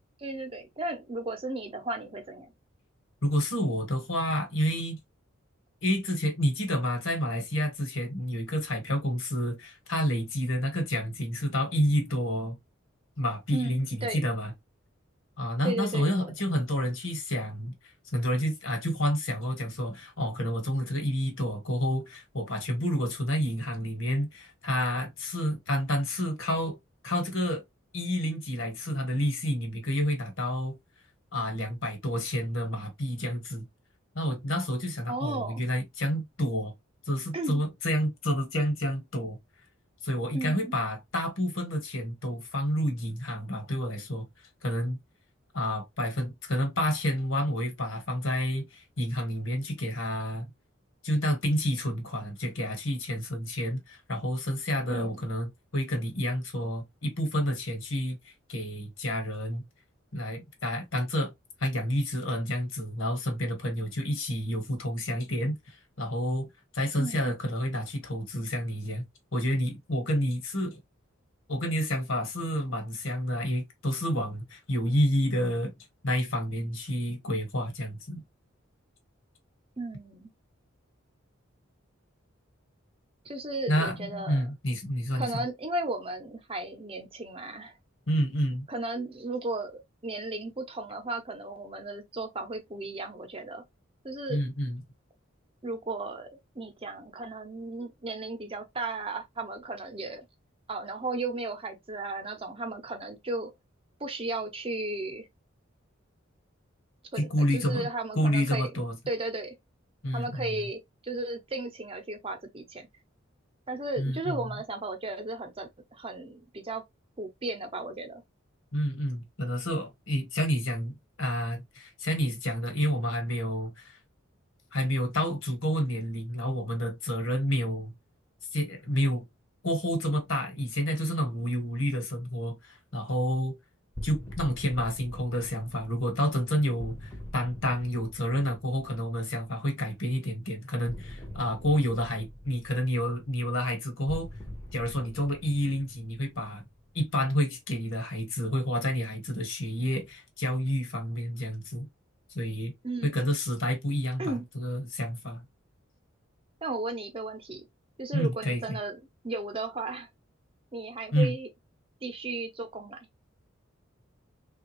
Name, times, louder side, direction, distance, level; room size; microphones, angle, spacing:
voice 1, 0.2-2.5 13.5-14.2 15.6-16.3 35.1-35.6 37.3-37.6 40.3-40.7 54.9-55.3 67.0-67.3 79.8-80.3 83.2-84.5 85.1-87.7 88.7-93.6 94.0-94.4 95.6-96.3 96.6-100.2 100.7-103.5 104.0-105.3 107.1-108.7 109.1-109.6 110.1-112.9 113.7-116.8 117.2-118.2 152.8-153.1 154.2-154.4 156.6-157.7 158.0-160.1 160.7-161.5 162.0-163.0, right 2 dB, 30° right, 0.8 m, -35 dB
voice 2, 3.2-5.0 5.8-12.6 13.2-14.5 15.4-17.7 18.1-26.8 27.0-27.6 27.9-30.7 31.3-33.6 34.1-36.7 37.0-39.4 40.0-44.3 44.6-45.0 45.5-50.5 51.0-59.6 60.1-61.3 61.6-66.5 66.7-69.0 69.3-70.8 71.5-75.7 76.0-78.2 83.7-85.4 88.1-88.6 94.3-94.8 107.2-107.9 108.1-109.0 110.0-110.6 114.0-114.4 118.7-120.9 121.2-124.0 124.7-127.9 128.5-129.2 129.6-133.5 134.0-144.3 144.7-146.6 146.9-151.9 152.3-152.7 153.0-155.4 158.1-158.8 161.1-161.3, equal, 75° left, 1.3 m, -29 dB
sound 1, 133.9-139.7 140.9-147.1, left 1 dB, 15° left, 0.7 m, -44 dB
3.4 x 2.5 x 2.9 m
head